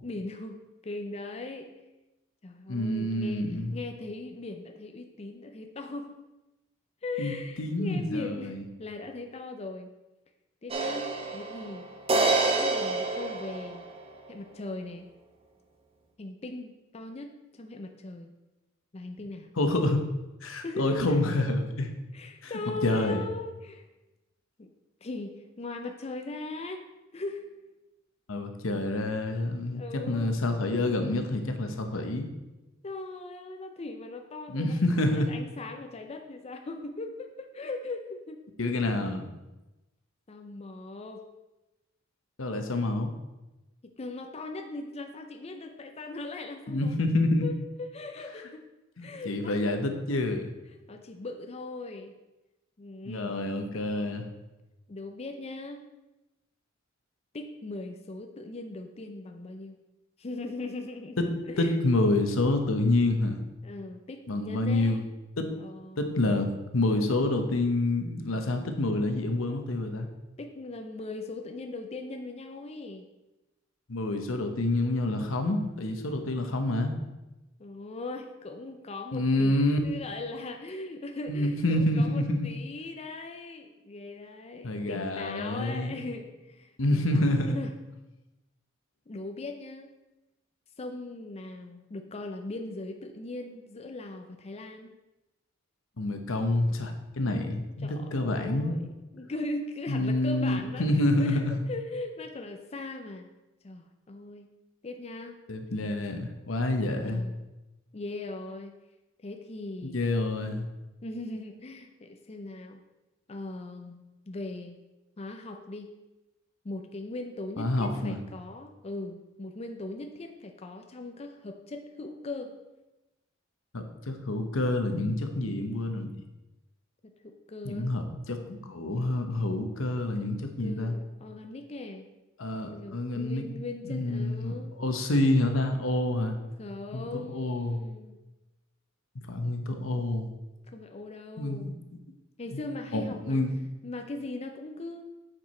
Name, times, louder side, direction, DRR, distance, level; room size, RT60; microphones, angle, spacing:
voice 1, 0.0-1.7 2.4-3.5 3.7-6.2 7.0-9.9 10.6-11.9 12.5-13.8 14.3-15.1 16.2-18.3 18.9-19.5 20.6-21.2 22.1-23.9 24.6-24.7 25.0-26.8 27.1-27.5 29.7-30.3 32.8-38.4 40.3-41.2 43.8-47.0 47.4-47.5 47.8-48.6 49.0-49.7 50.7-52.1 52.8-53.3 53.7-54.1 54.9-55.8 57.3-59.8 60.2-61.8 63.6-65.0 65.6-66.0 70.4-73.0 77.6-87.8 89.1-89.9 90.8-94.9 97.8-101.4 101.7-103.3 103.6-104.5 104.8-105.3 107.0-107.4 107.9-108.7 109.2-110.0 111.0-112.8 113.3-114.8 115.2-115.9 116.6-122.5 127.0-127.9 129.7-132.1 132.6-134.8 136.6-138.2 140.7-141.7 142.4-143.4 143.8-145.1, left 2 dB, 30° left, 5 dB, 0.5 m, -39 dB
voice 2, 2.7-3.7 7.2-7.3 7.6-8.6 19.6-20.0 20.4-21.9 22.4-22.5 22.8-23.2 28.3-32.3 34.5-35.3 38.6-39.3 42.4-43.1 46.7-47.4 49.0-50.5 53.1-54.3 61.2-61.3 61.6-63.4 64.3-65.0 65.4-65.5 66.0-70.1 73.9-76.9 79.1-79.8 81.3-82.5 84.6-86.0 86.8-87.6 96.0-98.7 99.9-101.5 105.5-107.2 109.8-110.7 117.6-118.2 123.7-126.1 127.6-130.9 132.4-133.5 133.8-136.4 136.9-137.8 139.3-140.3 141.4-141.7 142.9-143.5, left 2 dB, 80° left, 5 dB, 0.9 m, -28 dB
sound 1, 10.7-14.1, right 2 dB, 30° right, 0.8 m, -28 dB
8.8 x 4.7 x 4.3 m, 1.0 s
head